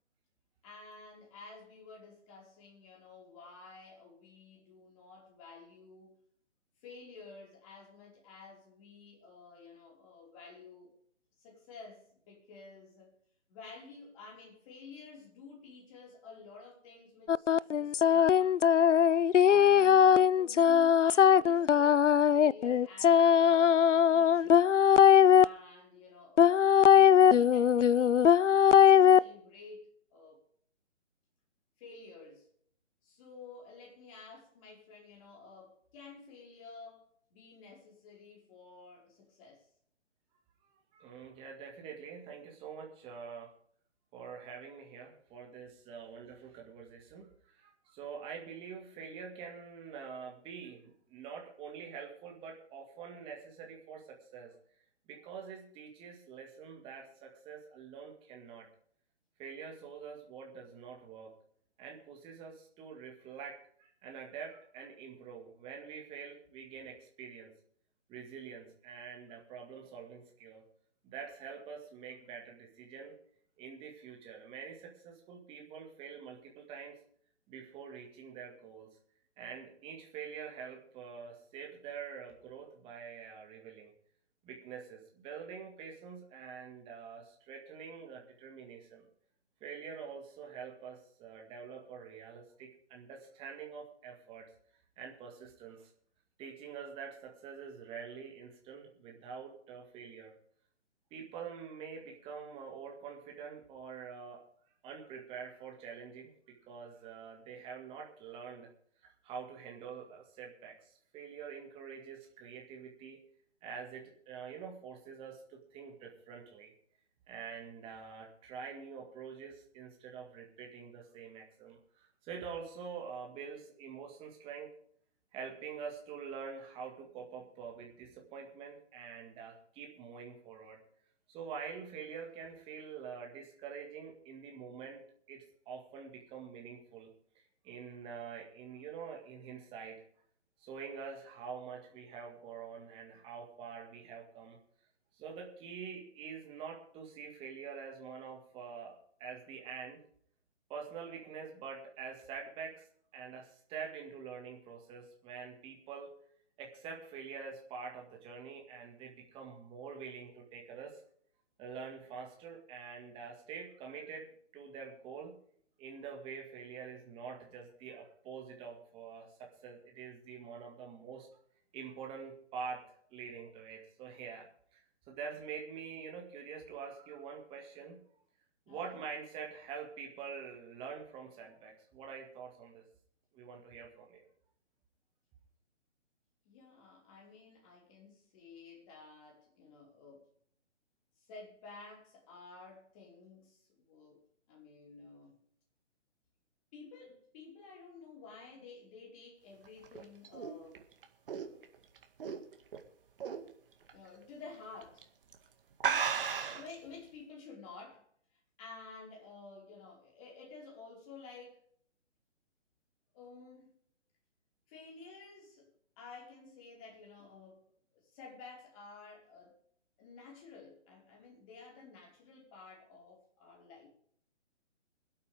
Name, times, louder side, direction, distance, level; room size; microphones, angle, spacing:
voice 1, 0.6-6.2 6.8-10.9 11.4-13.2 13.5-18.6 19.4-24.7 25.3-30.5 31.8-32.5 33.0-39.7 178.7-179.0 186.4-190.2 191.3-194.2 194.5-195.4 196.7-200.9 201.4-201.7 203.9-205.1 205.9-208.0 208.6-211.6 213.1-213.7 214.7-215.7 216.0-217.6 218.0-219.6 220.0-223.9, left 4 dB, 30° left, 5.1 m, -52 dB
sound 1, 17.3-25.4 26.4-29.2, left 8 dB, 80° left, 0.5 m, -21 dB
voice 2, 40.9-43.5 44.1-54.6 55.1-58.7 59.4-61.3 61.8-67.5 68.1-70.6 71.0-73.2 73.6-77.0 77.5-78.9 79.4-83.9 84.4-89.1 89.6-94.5 95.0-95.9 96.4-100.3 101.1-104.4 104.8-108.7 109.0-113.2 113.6-116.7 117.3-124.8 125.3-130.8 131.3-135.0 135.3-137.1 137.6-140.0 140.6-144.6 145.1-150.0 150.7-152.9 153.1-156.1 156.6-161.0 161.6-165.4 165.8-171.3 171.7-174.8 175.1-178.0 178.7-182.8 183.3-184.3, right 6 dB, 15° right, 2.0 m, -46 dB
Drinking water, 199.7-202.8 203.2-203.5 203.9-204.0 204.8-205.0 205.3-205.4 205.8-206.7, right 7 dB, 50° right, 2.0 m, -34 dB
25.5 x 8.6 x 3.5 m
figure-of-eight pair, 140°, 36 cm